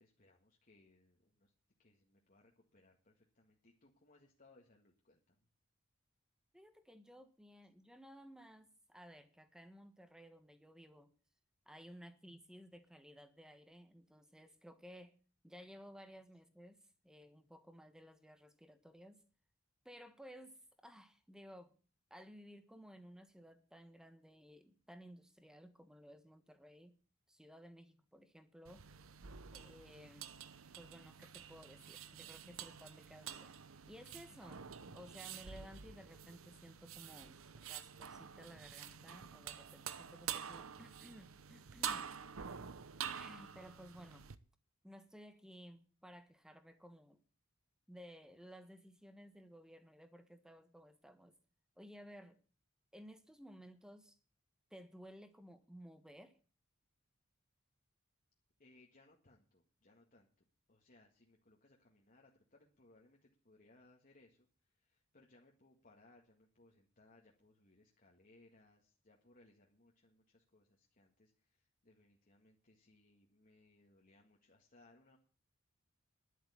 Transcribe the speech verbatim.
esperamos que, unos- que me pueda recuperar perfectamente. ¿Y tú cómo has estado de salud? Cuéntame. Fíjate que yo bien, yo nada más, a ver, que acá en Monterrey, donde yo vivo, hay una crisis de calidad de aire, entonces creo que ya llevo varios meses eh, un poco mal de las vías respiratorias, pero pues, ay, digo, al vivir como en una ciudad tan grande, tan industrial como lo es Monterrey, Ciudad de México, por ejemplo, eh, pues bueno, ¿qué te puedo decir? Yo creo que es el pan de cada día. Y es eso. O sea, me levanto y de repente siento como rasposita la garganta o de repente siento como así. Pero pues bueno, no estoy aquí para quejarme como de las decisiones del gobierno y de por qué estamos como estamos. Oye, a ver, en estos momentos te duele como mover. Eh, ya no tanto, ya no tanto. O sea, si me colocas a caminar, a trotar, probablemente te podría hacer eso, pero ya me puedo parar, ya me puedo sentar, ya puedo subir escaleras, ya puedo realizar muchas, muchas cosas que antes definitivamente sí me dolía mucho. Hasta dar una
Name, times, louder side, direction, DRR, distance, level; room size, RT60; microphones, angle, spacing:
voice 1, 0.0-1.5 1.8-5.5 58.6-75.2, left 2 dB, 40° left, -1 dB, 1.8 m, -68 dB
voice 2, 6.5-11.1 11.7-15.1 15.4-19.2 19.8-21.7 22.1-26.9 27.3-28.8 29.5-30.3 30.8-34.6 34.9-42.1 43.1-44.3 44.8-47.2 47.9-51.3 51.8-52.4 52.9-54.2 54.7-56.3, equal, 5° right, 10 dB, 1.3 m, -57 dB
sound 1, 28.6-44.3, right 8 dB, 75° right, 0.8 m, -48 dB
11.0 x 8.0 x 8.5 m, 0.39 s
head